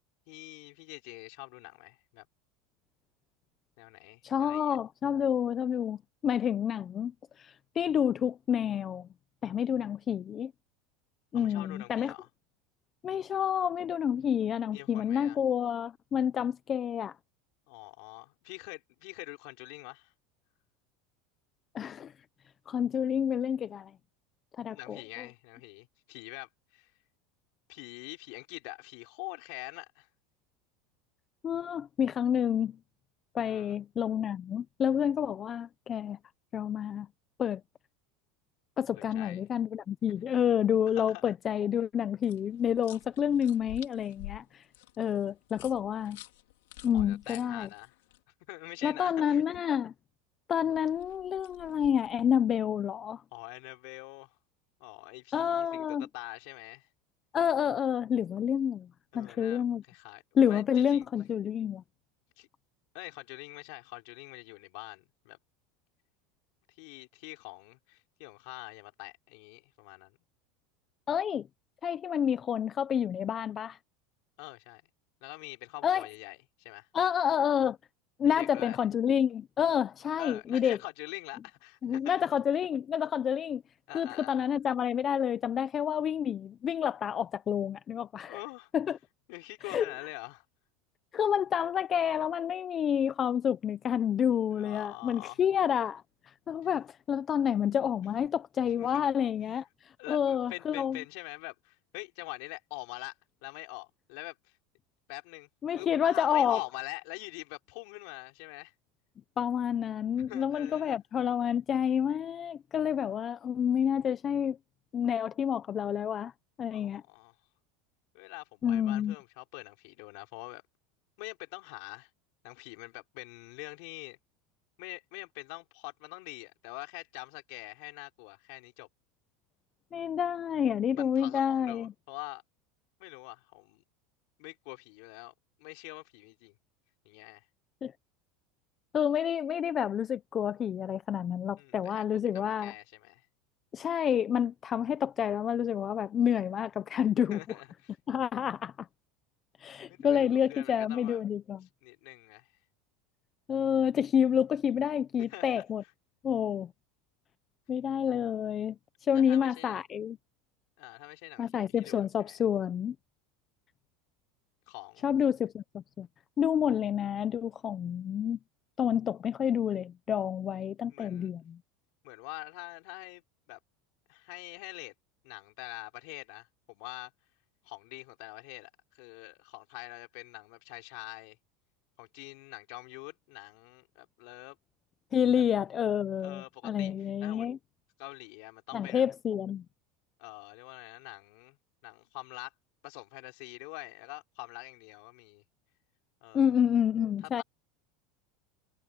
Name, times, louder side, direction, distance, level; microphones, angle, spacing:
voice 1, 0.3-2.3 3.8-4.8 11.3-12.3 14.7-15.4 17.7-20.1 24.7-26.9 27.7-30.1 33.4-33.8 38.9-39.5 40.9-41.3 46.9-48.0 48.5-49.4 53.3-54.4 54.8-56.9 59.1-61.0 62.4-62.5 62.9-65.4 66.7-70.2 74.4-74.8 75.2-76.9 78.2-78.8 80.2-82.3 83.9-84.5 88.3-88.7 89.3-90.4 94.5-95.4 98.8-99.1 100.0-103.1 103.4-104.5 105.1-105.5 105.7-108.7 110.2-111.0 116.7-117.3 118.1-120.6 121.2-122.1 122.4-124.2 124.8-128.9 130.9-132.4 133.0-133.8 134.4-136.6 137.0-137.5 141.6-143.3 147.3-147.9 149.9-151.2 151.8-152.5 155.3-155.6 159.1-159.8 160.8-162.4 164.7-165.1 170.9-171.3 172.0-173.2 173.5-173.6 174.1-174.9 175.2-177.1 177.6-181.4 182.0-184.6 185.3-185.4 186.2-186.9 187.2-187.5 188.0-189.0 190.2-191.6 191.8-192.5 192.8-195.4 196.2-196.6 197.2-197.4, left 29 dB, 65° left, 4.4 m, -45 dB
voice 2, 4.2-7.1 7.4-9.1 9.4-10.5 11.3-12.1 13.0-17.2 21.7-22.1 22.7-23.9 24.6-25.3 31.4-32.8 33.3-36.2 36.5-37.1 37.4-37.6 38.8-44.6 45.0-46.2 46.8-47.7 48.8-49.9 50.5-53.2 55.3-56.1 57.3-58.9 59.1-59.8 60.4-61.8 71.1-71.5 71.8-73.8 75.8-76.1 76.9-77.8 78.2-80.8 81.8-83.6 83.9-88.4 88.7-89.0 89.7-89.8 91.1-101.0 105.6-106.6 109.4-114.6 114.9-116.3 116.6-117.0 118.6-119.2 129.9-131.9 137.8-137.9 138.9-142.7 143.7-147.4 148.1-148.9 149.6-151.7 153.5-155.8 156.2-156.7 157.7-158.8 159.0-160.2 161.4-162.9 165.0-166.1 166.4-168.4 168.8-171.6 185.1-187.6 188.7-189.6 196.3-197.4, left 9 dB, 30° left, 0.6 m, -29 dB
sound 1, 42.2-48.2 50.7-52.2, left 19 dB, 85° left, 4.1 m, -48 dB
supercardioid pair, 140°, 0 cm